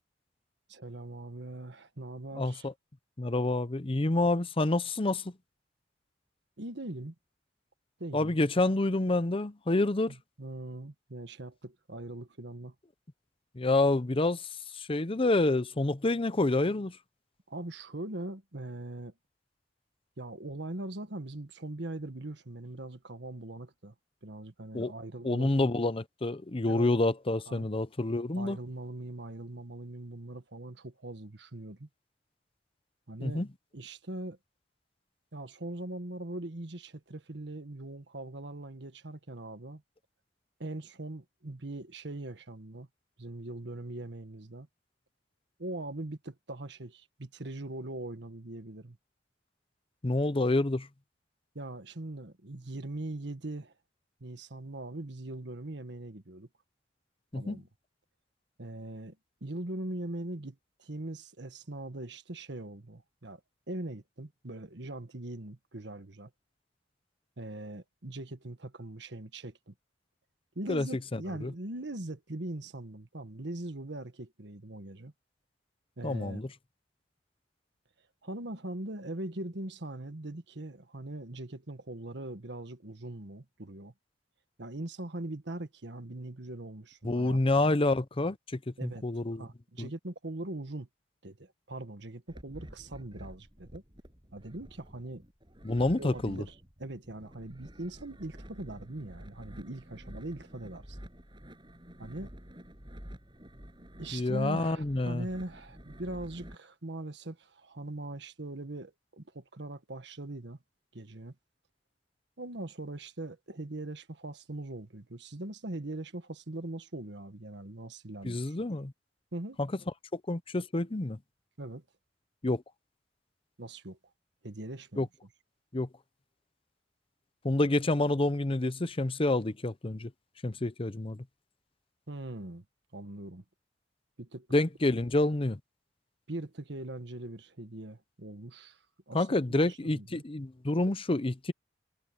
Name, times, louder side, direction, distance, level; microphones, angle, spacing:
voice 1, 0.7-2.7 6.6-7.1 8.0-8.4 10.1-12.7 17.5-19.1 20.2-23.9 24.2-25.7 26.7-26.9 27.3-27.7 28.4-31.9 33.1-33.4 33.7-34.4 35.3-39.8 40.6-42.9 43.2-44.7 45.6-49.0 51.5-53.7 54.2-56.5 57.3-57.7 58.6-63.4 63.7-66.3 67.4-69.7 70.5-75.1 76.0-76.4 78.2-83.9 84.6-87.7 88.8-89.0 89.4-90.9 91.2-93.8 94.3-95.2 96.0-101.0 102.0-102.3 104.0-110.6 110.9-111.3 112.4-118.4 119.3-119.6 121.6-121.8 123.6-124.0 124.4-125.1 132.1-132.6 132.9-133.4 134.2-134.5 136.3-138.8 139.1-140.2, right 2 dB, 65° right, 1.6 m, -41 dB
voice 2, 2.4-2.7 3.2-5.2 8.1-10.1 13.6-14.5 14.8-17.0 24.7-24.9 25.2-28.6 33.2-33.5 50.0-50.9 57.3-57.6 70.7-70.9 71.1-71.5 76.0-76.5 87.0-88.4 88.8-89.4 89.8-89.9 95.6-96.4 104.1-105.3 118.2-118.9 120.1-121.2 122.4-122.6 125.0-125.1 125.7-125.9 127.4-130.1 130.4-131.2 134.5-135.6 139.1-141.5, left 2 dB, 30° left, 0.8 m, -28 dB
sound 1, 92.3-106.6, equal, 25° right, 7.1 m, -50 dB
head